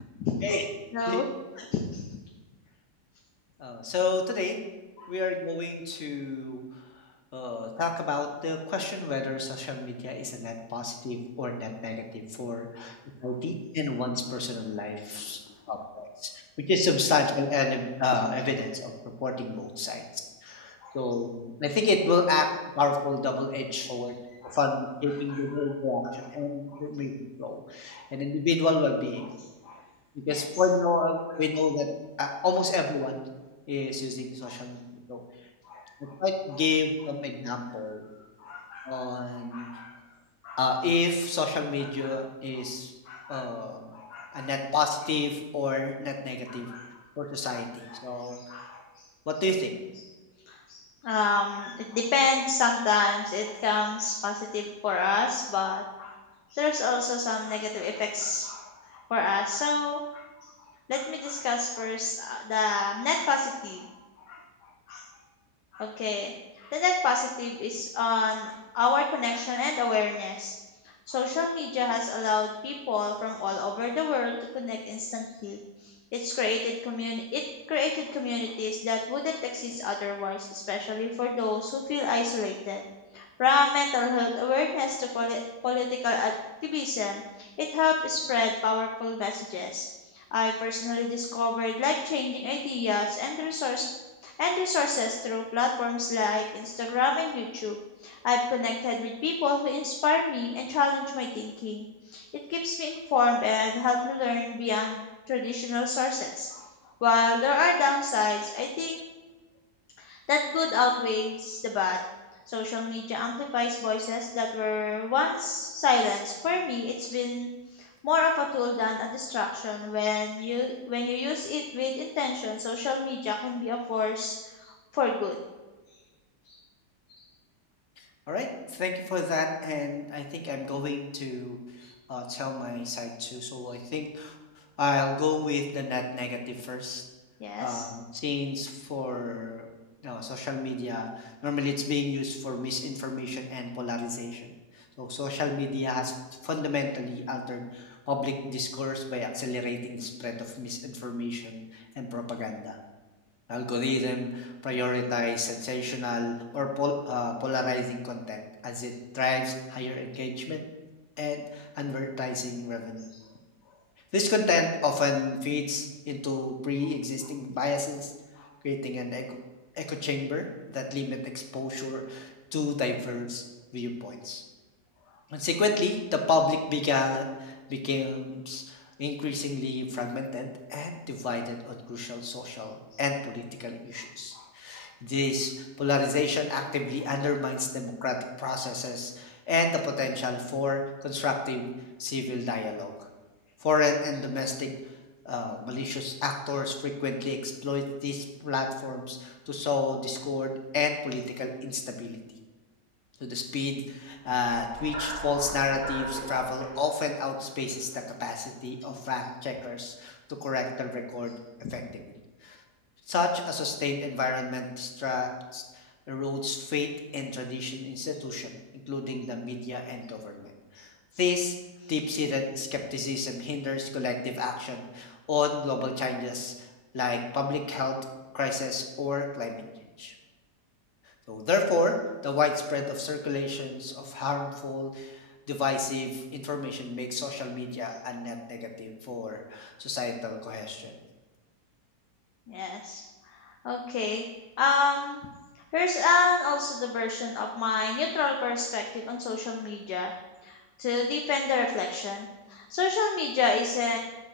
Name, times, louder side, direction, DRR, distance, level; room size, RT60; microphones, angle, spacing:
voice 1, 0.2-0.6 0.9-1.2 1.6-2.0 5.0-5.1 12.8-12.9 20.8-21.0 24.4-24.6 25.3-25.4 27.9-28.1 29.6-29.8 30.3-30.4 34.4-34.6 35.6-36.2 38.4-39.0 39.5-40.0 40.4-40.6 42.0-42.2 43.1-43.5 43.9-44.5 46.5-47.1 47.5-47.6 47.9-49.0 50.0-50.1 50.5-56.2 56.5-60.5 60.9-63.9 64.3-64.4 64.9-65.1 65.7-70.5 70.8-77.4 77.7-82.8 83.1-86.4 86.6-89.9 90.1-93.9 94.2-106.7 107.0-109.0 110.0-112.0 112.5-125.4 126.5-126.6 127.1-127.3 131.8-131.9 133.7-133.8 137.4-137.8 168.4-168.5 182.9-183.0 184.3-184.5 184.7-184.8 210.4-210.5 220.7-220.9 242.5-244.2 244.6-245.3 245.7-250.1 250.4-254.0, left 5 dB, 80° left, 4 dB, 1.3 m, -28 dB
voice 2, 3.6-4.6 5.1-6.8 7.3-13.0 13.2-15.4 15.7-16.3 16.7-18.9 19.2-20.0 20.4-22.5 22.8-24.1 24.4-29.3 30.3-31.9 32.2-33.2 33.7-35.2 36.2-38.1 38.8-39.7 40.6-42.9 43.3-43.9 44.3-46.7 47.2-48.4 49.3-49.8 128.0-137.0 137.6-139.6 140.0-146.1 146.4-152.8 153.5-160.6 161.2-163.1 164.1-168.1 168.6-169.3 169.8-173.4 173.7-174.4 175.3-191.7 192.0-193.1 193.6-194.9 195.2-202.2 203.2-211.3 211.7-212.0 212.4-212.6 213.1-220.9 221.2-221.5 221.9-226.7 226.9-227.9 228.3-229.6 230.0-230.1 231.3-231.9 232.2-241.0, left 4 dB, 50° left, 5 dB, 1.2 m, -30 dB
sound 1, 204.2-208.5, right 1 dB, 30° right, 2.0 m, -38 dB
7.1 x 6.4 x 6.2 m, 1.2 s
omnidirectional pair, 1.8 m